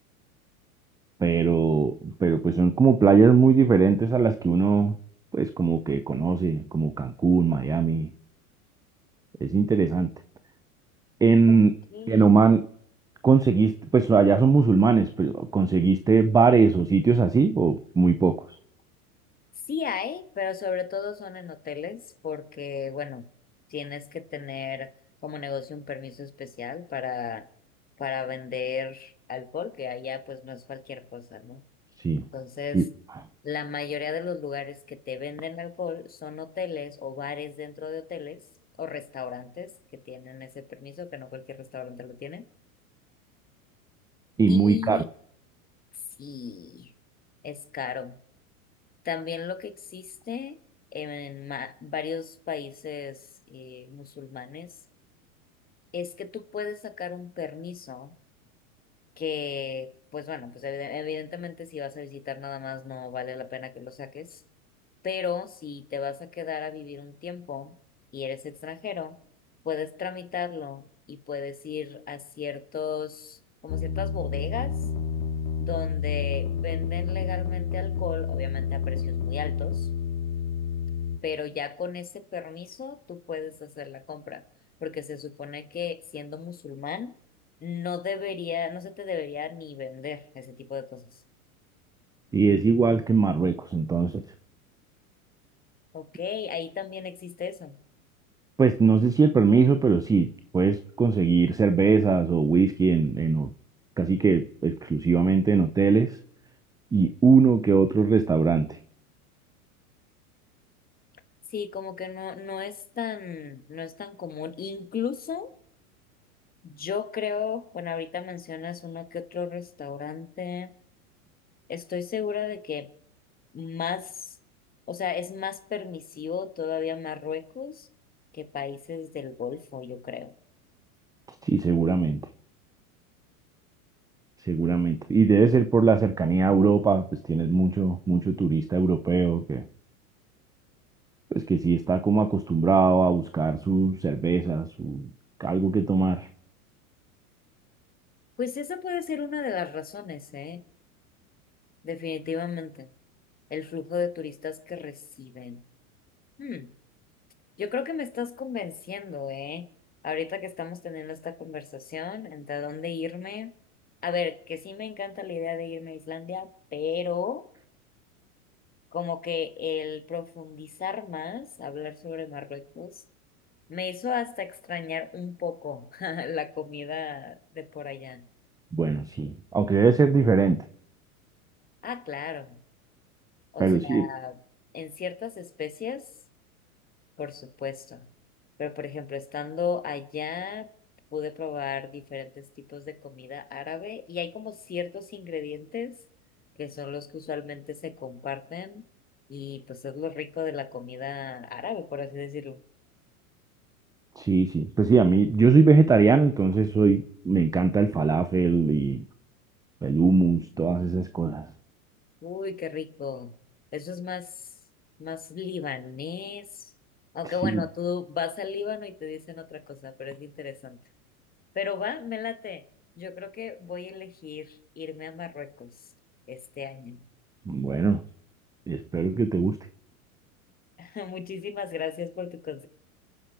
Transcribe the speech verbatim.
pero, pero pues son como playas muy diferentes a las que uno pues como que conoce, como Cancún, Miami, es interesante. En, en Oman conseguiste, pues allá son musulmanes, pero ¿conseguiste bares o sitios así o muy pocos? Sí hay, pero sobre todo son en hoteles porque, bueno, tienes que tener como negocio un permiso especial para, para vender alcohol, que allá pues no es cualquier cosa, ¿no? Sí. Entonces, Y- la mayoría de los lugares que te venden alcohol son hoteles o bares dentro de hoteles o restaurantes que tienen ese permiso, que no cualquier restaurante lo tiene. Y muy caro. Y sí, es caro. También lo que existe en ma- varios países eh, musulmanes es que tú puedes sacar un permiso que, pues bueno, pues evide- evidentemente si vas a visitar nada más no vale la pena que lo saques, pero si te vas a quedar a vivir un tiempo y eres extranjero, puedes tramitarlo y puedes ir a ciertos, como ciertas bodegas donde venden legalmente alcohol, obviamente a precios muy altos, pero ya con ese permiso tú puedes hacer la compra, porque se supone que siendo musulmán no debería, no se te debería ni vender ese tipo de cosas. Y es igual que en Marruecos, entonces. Ok, ahí también existe eso. Pues no sé si el permiso, pero sí, puedes conseguir cervezas o whisky en, en ho- casi que exclusivamente en hoteles y uno que otro restaurante. Sí, como que no, no es tan, no es tan común. Incluso yo creo, bueno, ahorita mencionas uno que otro restaurante. Estoy segura de que más, o sea, es más permisivo todavía Marruecos que países del Golfo, yo creo. Sí, seguramente, seguramente. Y debe ser por la cercanía a Europa, pues tienes mucho, mucho turista europeo que, pues que sí está como acostumbrado a buscar su cerveza, su algo que tomar. Pues esa puede ser una de las razones, ¿eh? Definitivamente. El flujo de turistas que reciben. Hmm, Yo creo que me estás convenciendo, ¿eh? Ahorita que estamos teniendo esta conversación, entre dónde irme. A ver, que sí me encanta la idea de irme a Islandia, pero como que el profundizar más, hablar sobre Marruecos, me hizo hasta extrañar un poco la comida de por allá. Bueno, sí, aunque debe ser diferente, Ah, claro. O pero sí, sea, en ciertas especies, por supuesto. Pero, por ejemplo, estando allá, pude probar diferentes tipos de comida árabe y hay como ciertos ingredientes que son los que usualmente se comparten y pues es lo rico de la comida árabe, por así decirlo. sí, sí. Pues sí, a mí, yo soy vegetariano, entonces soy, me encanta el falafel y el hummus, todas esas cosas. Uy, qué rico. Eso es más, más libanés. Aunque bueno, Sí, tú vas al Líbano y te dicen otra cosa, pero es interesante. Pero va, me late. Yo creo que voy a elegir irme a Marruecos este año. bueno, espero que te guste. Muchísimas gracias por tu consejo.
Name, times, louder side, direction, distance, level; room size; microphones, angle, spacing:
voice 1, 1.2-5.0 5.3-8.1 9.4-10.1 11.2-11.7 12.1-12.7 13.2-18.4 32.0-32.2 32.7-32.9 44.4-45.0 92.3-94.2 98.6-103.5 104.0-106.2 106.9-108.8 131.4-132.2 134.4-139.6 141.3-145.1 145.4-146.3 178.7-180.6 183.6-184.0 204.2-209.0 209.8-211.5 217.4-217.6 227.5-228.0 228.7-229.6, right 4 dB, 10° right, 0.5 m, -21 dB
voice 2, 11.9-12.3 19.7-23.3 23.7-24.9 25.2-27.5 28.0-31.6 32.3-32.8 33.4-38.4 38.8-39.7 40.1-42.5 44.5-45.0 46.2-46.9 47.4-48.2 49.0-50.6 50.9-53.2 53.5-54.7 55.9-58.1 59.2-64.4 65.0-67.7 68.1-69.2 69.6-74.8 75.6-79.9 81.2-84.4 84.8-87.1 87.6-91.1 95.9-97.8 111.5-115.5 116.6-120.7 121.7-122.9 123.5-124.3 124.9-127.9 128.3-130.3 148.4-150.6 151.8-152.9 153.5-155.6 156.4-156.7 157.6-159.7 160.0-163.5 164.0-167.5 168.9-173.0 173.7-178.3 181.8-182.6 183.5-184.4 184.7-186.0 187.2-188.1 188.6-190.7 191.1-196.0 196.6-198.8 199.3-202.6 212.2-213.3 213.7-214.3 215.0-216.7 217.1-220.8 221.5-222.6 223.0-225.7 226.3-227.0 230.8-232.7, left 7 dB, 20° left, 1.6 m, -34 dB
sound 1, 73.7-81.2, left 8 dB, 65° left, 3.3 m, -29 dB
28.0 x 10.5 x 4.8 m
hypercardioid pair, 115°, 44 cm